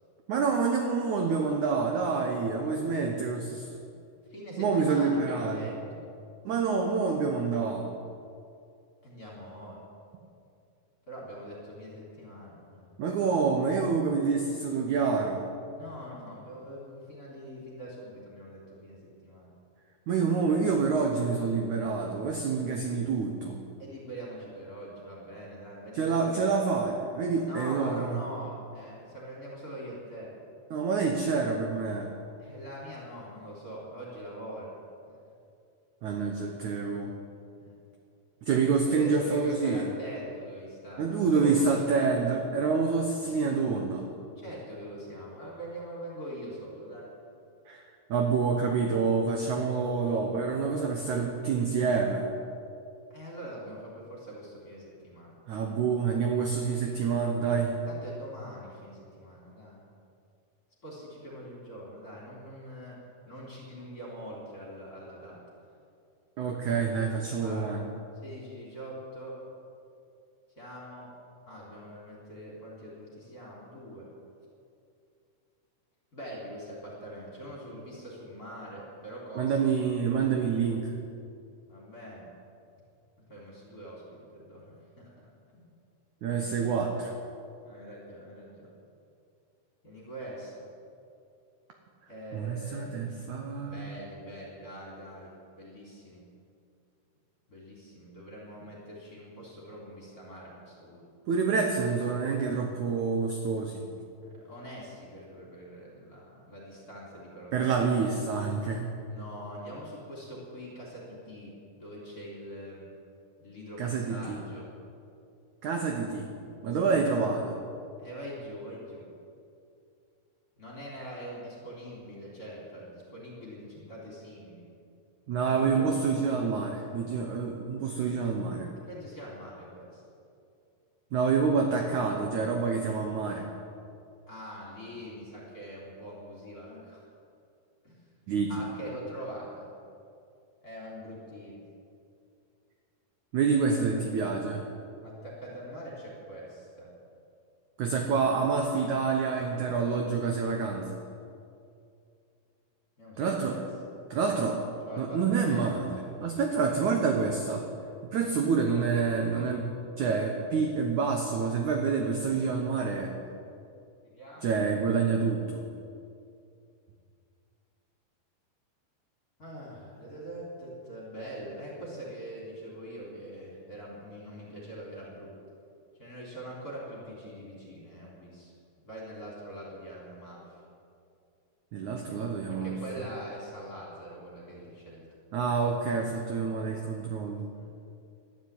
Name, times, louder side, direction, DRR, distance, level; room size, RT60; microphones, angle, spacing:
voice 1, 0.3-3.7 4.6-5.7 6.5-7.9 13.0-15.5 20.1-23.6 25.9-28.2 30.7-32.1 36.0-37.2 38.4-39.9 41.0-44.1 47.7-47.8 48.1-52.3 55.5-57.8 66.4-67.9 79.4-80.9 86.2-87.1 92.3-93.9 101.3-103.9 107.5-108.9 113.8-114.4 115.6-116.3 116.6-117.6 125.3-128.7 131.1-133.5 138.3-138.5 143.3-144.7 147.8-150.9 153.2-153.6 154.1-154.6 155.0-157.7 158.0-159.7 160.0-163.1 164.4-165.6 181.7-182.8 185.3-187.5, right 5 dB, 70° right, 3 dB, 1.9 m, -27 dB
voice 2, 4.3-6.1 9.0-9.8 11.1-13.0 15.7-19.5 23.8-26.7 27.4-30.3 32.4-34.7 35.1-35.2 37.6-37.8 38.5-42.1 44.4-47.1 53.1-55.3 57.8-59.8 60.8-63.0 63.2-65.4 67.4-67.8 68.2-69.4 70.6-71.1 71.5-74.1 76.1-79.6 81.7-82.3 83.3-85.7 86.3-86.6 87.6-88.7 89.8-90.7 92.1-92.9 93.6-96.2 97.5-101.0 104.2-108.0 109.1-111.5 111.8-112.9 113.4-114.7 116.8-117.1 118.0-119.1 120.6-124.7 125.4-126.3 128.9-130.0 134.3-137.1 137.8-138.0 138.5-139.7 140.6-141.6 143.7-143.8 145.0-146.9 153.0-153.7 154.5-155.7 164.0-164.6 169.4-175.4 176.0-178.5 178.8-180.6 182.5-185.0 187.5-187.7, right 1 dB, 25° left, -5 dB, 3.4 m, -43 dB
12.5 x 11.0 x 8.9 m, 2.5 s
omnidirectional pair, 4.6 m